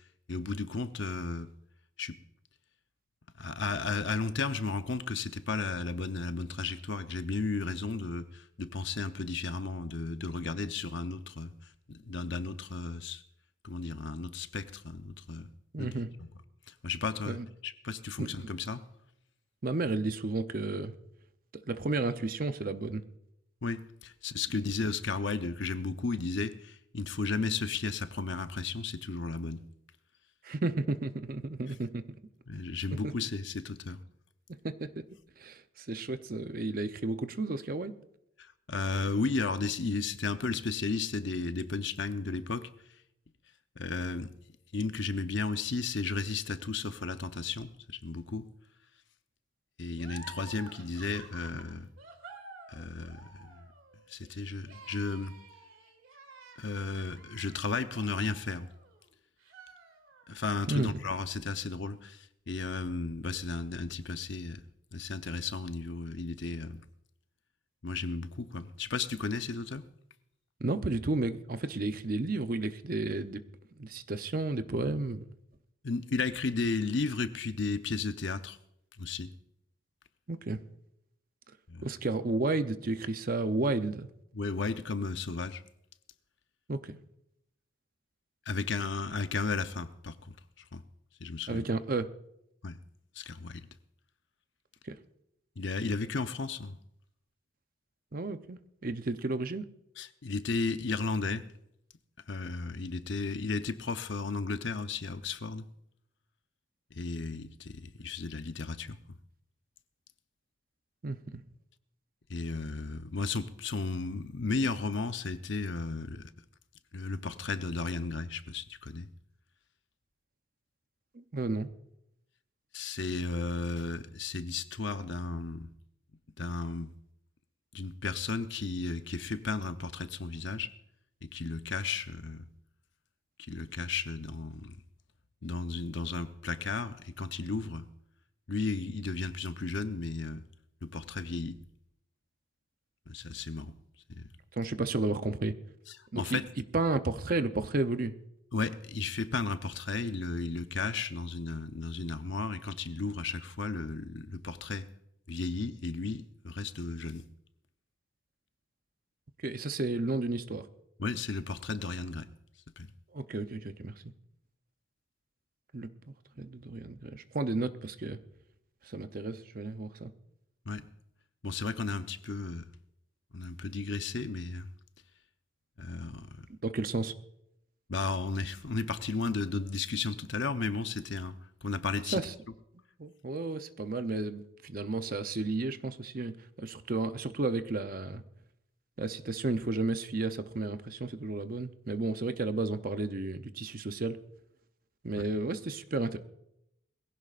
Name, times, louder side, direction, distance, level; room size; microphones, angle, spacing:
voice 1, 0.3-1.5 2.0-2.2 3.4-11.5 11.9-13.2 13.6-15.5 15.8-16.3 16.7-18.8 23.6-29.6 32.5-34.0 38.4-42.7 43.8-44.3 44.7-48.5 49.8-51.9 52.7-53.7 54.1-55.4 56.6-58.7 60.3-64.6 64.9-66.8 67.8-69.9 75.8-78.6 79.0-79.3 81.7-81.9 84.3-85.6 88.5-90.4 90.7-90.8 91.2-91.7 92.6-92.8 93.2-93.7 95.6-96.8 100.0-101.5 102.3-105.7 106.9-109.0 112.3-116.3 116.9-119.1 122.7-125.7 126.4-126.9 127.7-130.7 131.2-132.5 133.4-134.8 135.4-137.9 138.5-140.4 140.8-141.6 143.1-143.8 144.1-144.3 145.9-146.4 148.5-154.9 155.3-157.3 161.0-162.3 162.8-162.9 170.7-170.9 171.4-172.6 173.3-174.7 175.8-176.5 177.9-182.2 195.2-195.3, left 4 dB, 65° left, 0.7 m, -34 dB
voice 2, 15.7-16.1 17.3-17.5 18.2-18.3 19.6-20.9 21.5-23.0 30.4-32.0 34.6-35.1 35.4-37.9 60.7-61.0 70.6-73.4 73.8-75.2 80.3-80.6 81.8-84.1 86.7-87.0 91.5-92.1 94.8-95.0 98.1-99.7 111.0-111.4 121.1-121.7 144.5-145.5 146.1-146.4 146.7-148.1 159.4-160.7 163.1-163.9 165.7-165.9 166.4-168.2 168.8-170.1 176.6-177.1 182.1-182.3 183.0-188.2 189.0-194.2 195.0-196.2, right 2 dB, 45° right, 0.7 m, -32 dB
sound 1, 50.0-59.0 59.4-60.4, right 3 dB, 85° right, 2.8 m, -51 dB
22.0 x 16.0 x 2.5 m
head